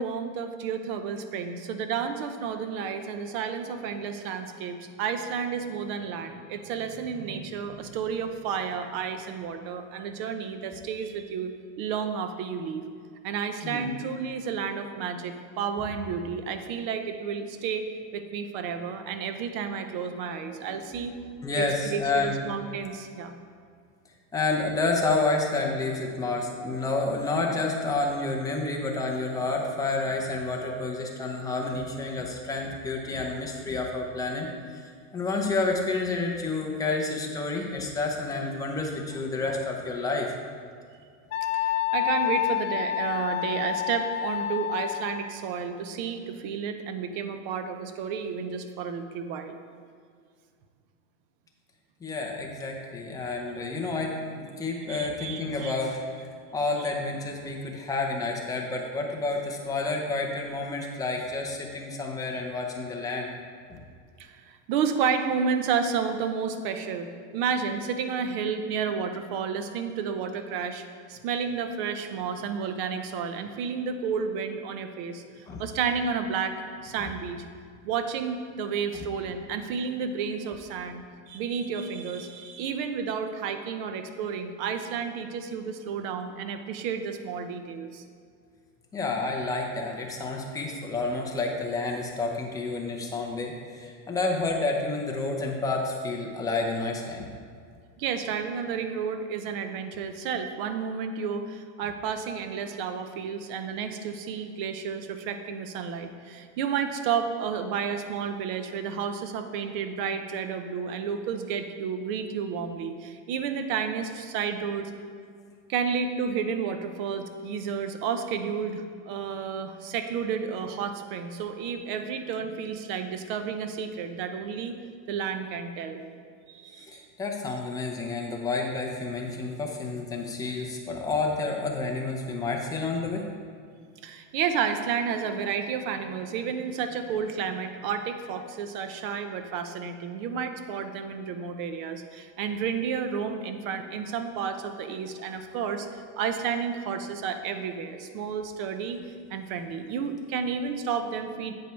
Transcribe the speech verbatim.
Warmth of geothermal springs. So, the dance of northern lights and the silence of endless landscapes. Iceland is more than land. It's a lesson in nature, a story of fire, ice, and water, and a journey that stays with you long after you leave. And Iceland truly is a land of magic, power, and beauty. I feel like it will stay with me forever, and every time I close my eyes, I'll see its Yes, glaciers, and mountains. Yeah. and that's how Iceland leaves its marks. No, not just on your memory, but on your heart. Fire, ice, and water coexist in harmony, showing us strength, beauty, and mystery of our planet. And once you have experienced it, you carry its story, its lesson, and it wonders with you the rest of your life. I can't wait for the day, uh, day I step onto Icelandic soil to see, to feel it, and become a part of the story, even just for a little while. Yeah, exactly. And uh, you know, I keep uh, thinking about all the adventures we could have in Iceland, but what about the smaller, quieter moments like just sitting somewhere and watching the land? Those quiet moments are some of the most special. Imagine sitting on a hill near a waterfall, listening to the water crash, smelling the fresh moss and volcanic soil, and feeling the cold wind on your face, or standing on a black sand beach, watching the waves roll in and feeling the grains of sand beneath your fingers. Even without hiking or exploring, Iceland teaches you to slow down and appreciate the small details. Yeah, I like that. It sounds peaceful, almost like the land is talking to you in its own way. And I've heard that even the roads and paths feel alive in Iceland. Yes, driving on the ring road is an adventure itself. One moment you are passing endless lava fields, and the next you see glaciers reflecting the sunlight. You might stop uh, by a small village where the houses are painted bright red or blue, and locals get you, greet you warmly. Even the tiniest side roads can lead to hidden waterfalls, geysers, or scheduled, uh, secluded uh, hot springs. So e- every turn feels like discovering a secret that only the land can tell. That sounds amazing, and the wildlife you mentioned, puffins and seals, but are there other animals we might see along the way? Yes, Iceland has a variety of animals. Even in such a cold climate, Arctic foxes are shy but fascinating. You might spot them in remote areas, and reindeer roam in front in some parts of the east. And of course, Icelandic horses are everywhere, small, sturdy, and friendly. You can even stop them, feed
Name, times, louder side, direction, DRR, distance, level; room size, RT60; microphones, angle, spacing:
voice 1, 0.0-12.8 13.2-21.1 21.6-23.3 41.5-49.6 54.9-55.8 56.8-56.9 64.2-77.4 77.8-88.0 98.0-114.9 115.7-124.8 125.1-126.0 126.5-127.1 134.0-149.0 149.3-151.5, right 6 dB, 45° right, 8 dB, 0.6 m, -31 dB
voice 2, 20.6-21.1 21.4-22.3 24.3-34.5 34.7-40.3 52.0-56.0 56.5-63.3 63.7-63.8 75.5-75.6 88.9-97.3 126.9-133.3, left 3 dB, 10° left, 0 dB, 0.6 m, -29 dB
Wind instrument woodwind instrument, 41.3-45.4, left 12 dB, 80° left, 0.7 m, -28 dB
8.4 x 5.2 x 4.4 m, 2.1 s
supercardioid pair, 150°, 38 cm